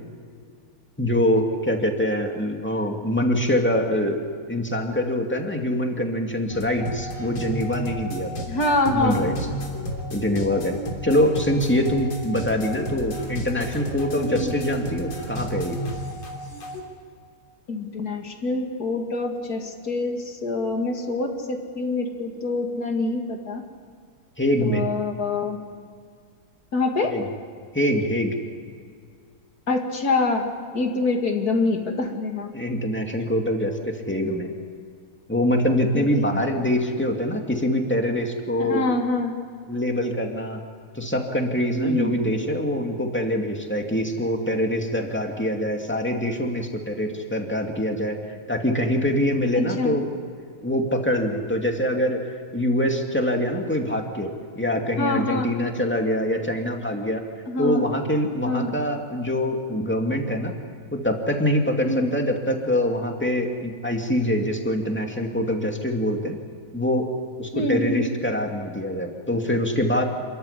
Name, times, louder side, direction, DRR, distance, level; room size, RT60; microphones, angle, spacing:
voice 1, 1.0-4.2 4.5-8.3 8.9-9.3 10.1-10.7 11.0-15.8 24.4-24.8 27.1-27.2 27.7-28.4 32.5-34.5 35.3-38.8 39.7-40.6 40.9-48.2 48.5-50.0 50.6-52.2 52.5-54.3 54.6-57.2 57.6-60.5 60.9-66.4 66.7-67.0 67.4-70.0, left 1 dB, 5° left, 2 dB, 2.3 m, -24 dB
sound 1, 6.5-16.8, equal, 70° left, 4.1 m, -32 dB
voice 2, 8.5-9.3 14.1-14.5 17.7-23.6 24.6-25.6 26.7-27.2 29.7-30.5 30.7-32.5 35.9-36.1 36.3-36.4 38.6-39.4 41.8-42.2 49.5-49.9 55.0-55.5 57.5-57.9 58.4-58.7 61.8-62.1 67.5-68.1, left 2 dB, 45° left, 3 dB, 2.7 m, -25 dB
27.5 x 14.0 x 10.0 m, 2.2 s
omnidirectional pair, 2.3 m